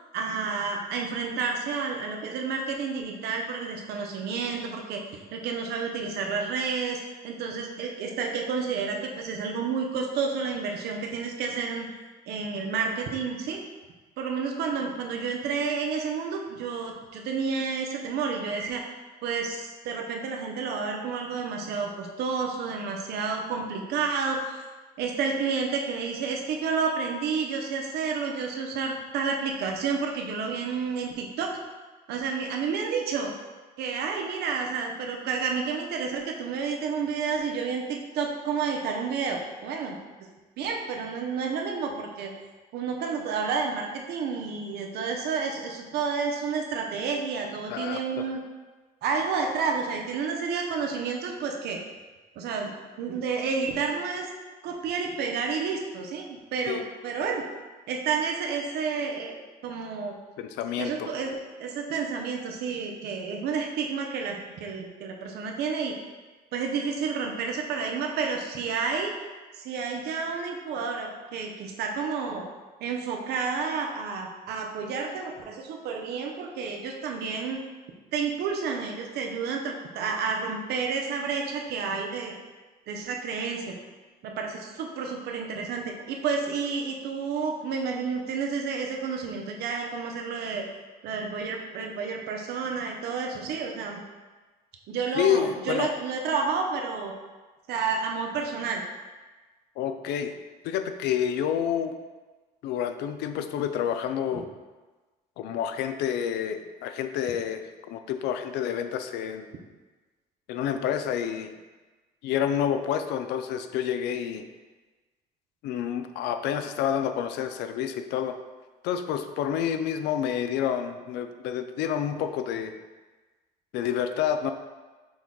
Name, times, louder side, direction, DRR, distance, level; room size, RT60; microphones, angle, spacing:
voice 1, 0.1-5.0 5.3-7.0 7.2-11.9 12.3-13.6 14.2-18.8 19.2-24.6 25.0-31.5 32.1-33.3 33.8-39.9 40.6-42.3 42.7-48.4 49.0-51.8 52.4-54.3 54.6-57.4 57.9-60.2 60.8-66.0 66.5-69.1 69.6-72.5 72.8-77.6 78.1-82.4 82.9-83.7 84.2-90.6 91.0-94.0 94.9-97.2 97.7-98.8 104.3-104.4, right 5 dB, 70° right, 2 dB, 0.7 m, -30 dB
voice 2, 47.7-48.3 56.7-56.9 60.4-61.1 95.1-95.9 99.8-100.3 100.6-101.9 102.6-104.5 105.4-109.5 110.5-111.5 112.2-114.4 115.6-118.4 118.8-122.7 123.7-124.5, left 9 dB, 80° left, 8 dB, 0.4 m, -29 dB
6.1 x 2.3 x 3.6 m, 1.3 s
cardioid pair, 110°, 17 cm